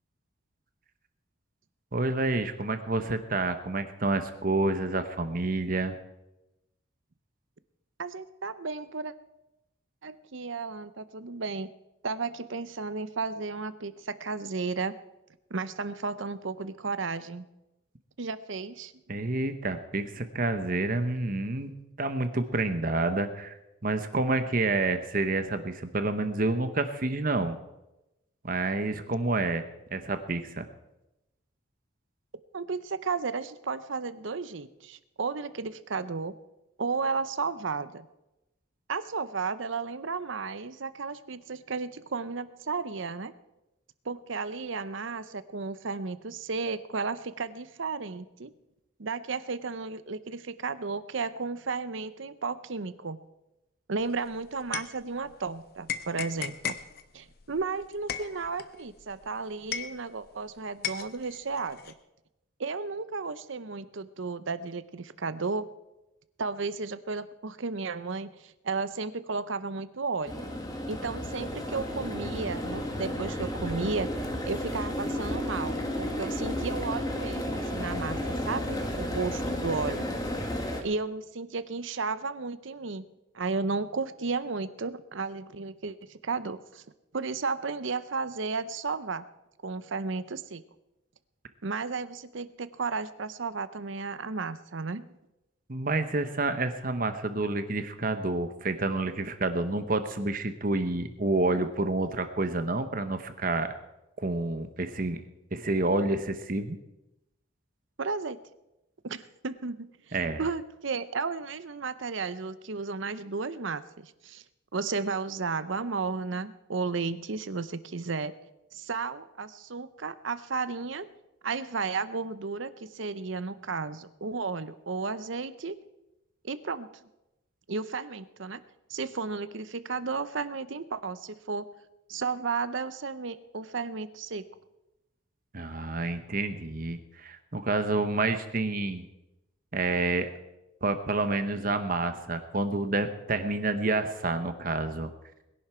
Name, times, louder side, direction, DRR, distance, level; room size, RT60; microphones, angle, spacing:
voice 1, 1.9-6.0 19.1-21.7 22.0-23.5 23.8-27.6 28.4-29.6 29.9-30.7 95.7-103.8 104.2-105.2 105.5-106.8 110.1-110.4 135.5-139.1 139.7-140.3 140.8-145.1, right 2 dB, 45° right, 9 dB, 1.0 m, -29 dB
voice 2, 8.0-9.1 10.0-11.7 12.0-14.9 15.5-17.5 18.2-18.9 32.5-36.3 36.8-38.1 38.9-43.3 44.0-48.5 49.0-53.2 53.9-56.8 57.1-61.9 62.6-65.7 66.4-70.5 70.9-74.2 74.5-80.1 80.8-83.1 83.3-86.8 87.1-89.3 89.6-90.6 91.6-95.0 108.0-108.4 109.0-114.4 114.7-118.3 118.7-121.1 121.4-125.8 126.4-126.9 127.7-128.6 128.9-131.7 132.1-134.4, right 4 dB, 70° right, 14 dB, 0.7 m, -33 dB
sound 1, 54.0-55.5 55.9-60.5 60.8-61.9, left 8 dB, 50° left, 0.8 m, -37 dB
sound 2, 70.2-80.8, left 1 dB, 20° left, 1.6 m, -33 dB
21.0 x 11.0 x 4.5 m, 0.94 s
head